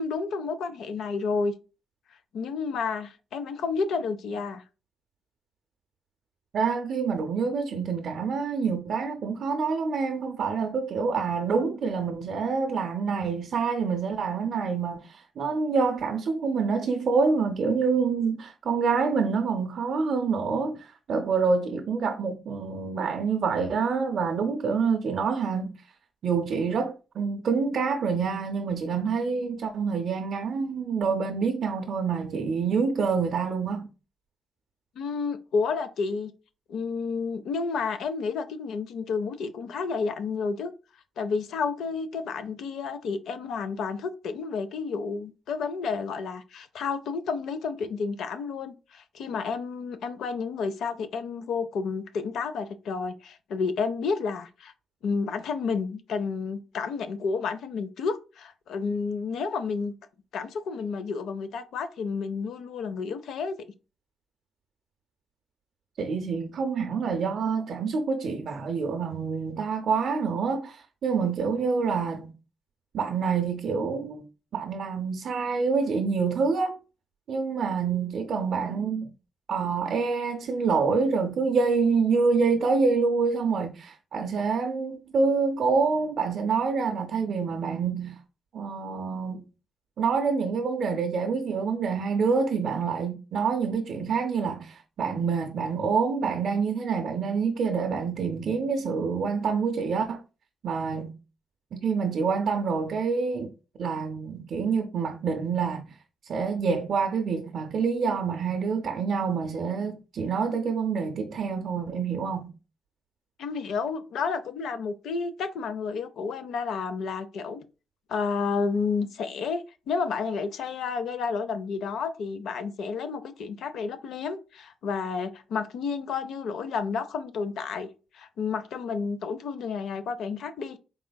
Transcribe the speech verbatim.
đúng trong mối quan hệ này rồi, nhưng mà em vẫn không dứt ra được chị à. Ra khi mà đụng vô cái chuyện tình cảm á, nhiều cái nó cũng khó nói lắm em, không phải là cứ kiểu à đúng thì là mình sẽ làm cái này, sai thì mình sẽ làm cái này, mà nó do cảm xúc của mình nó chi phối, mà kiểu như con gái mình nó còn khó hơn nữa. Đợt vừa rồi chị cũng gặp một bạn như vậy á, và đúng kiểu như chị nói ha, dù chị rất cứng cáp rồi nha, nhưng mà chị cảm thấy trong thời gian ngắn đôi bên biết nhau thôi mà chị dưới cơ người ta luôn á. Ừm, ủa là chị ừm, nhưng mà em nghĩ là kinh nghiệm trình trường của chị cũng khá dày dặn rồi chứ. Tại vì sau cái cái bạn kia á, thì em hoàn toàn thức tỉnh về cái vụ cái vấn đề gọi là thao túng tâm lý trong chuyện tình cảm luôn. Khi mà em em quen những người sau thì em vô cùng tỉnh táo và rạch ròi. Tại vì em biết là ừm, bản thân mình cần cảm nhận của bản thân mình trước. Ừm, nếu mà mình cảm xúc của mình mà dựa vào người ta quá thì mình luôn luôn là người yếu thế ấy chị. Chị thì không hẳn là do cảm xúc của chị vào dựa vào người ta quá nữa, nhưng mà kiểu như là bạn này thì kiểu bạn làm sai với chị nhiều thứ á, nhưng mà chỉ cần bạn ờ, e xin lỗi rồi cứ dây dưa dây tới dây lui, xong rồi bạn sẽ cứ cố, bạn sẽ nói ra là thay vì mà bạn ờ, nói đến những cái vấn đề để giải quyết những cái vấn đề hai đứa, thì bạn lại nói những cái chuyện khác, như là bạn mệt, bạn ốm, bạn đang như thế này, bạn đang như thế kia, để bạn tìm kiếm cái sự quan tâm của chị á. Mà khi mà chị quan tâm rồi cái là kiểu như mặc định là sẽ dẹp qua cái việc mà cái lý do mà hai đứa cãi nhau, mà sẽ chỉ nói tới cái vấn đề tiếp theo thôi, em hiểu không? Em hiểu, đó là cũng là một cái cách mà người yêu cũ em đã làm là kiểu ờ, sẽ nếu mà bạn gây ra gây ra lỗi lầm gì đó thì bạn sẽ lấy một cái chuyện khác để lấp liếm và mặc nhiên coi như lỗi lầm đó không tồn tại, mặc cho mình tổn thương từ ngày này qua ngày khác đi.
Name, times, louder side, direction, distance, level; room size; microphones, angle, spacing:
voice 1, 0.0-1.5 2.3-4.6 35.0-36.3 36.7-40.7 41.2-54.7 55.0-60.0 60.3-63.5 113.4-117.6 118.1-127.9 128.1-130.8, left 5 dB, 75° left, 0.5 m, -31 dB
voice 2, 6.5-25.8 26.2-33.9 66.0-72.4 72.9-74.3 74.5-76.8 77.3-79.1 79.5-88.2 88.5-89.5 90.0-100.2 100.6-101.2 101.7-103.5 103.8-105.9 106.3-112.5, right 5 dB, 55° right, 0.5 m, -27 dB
4.2 x 3.6 x 2.2 m
cardioid pair, 135°, 0 cm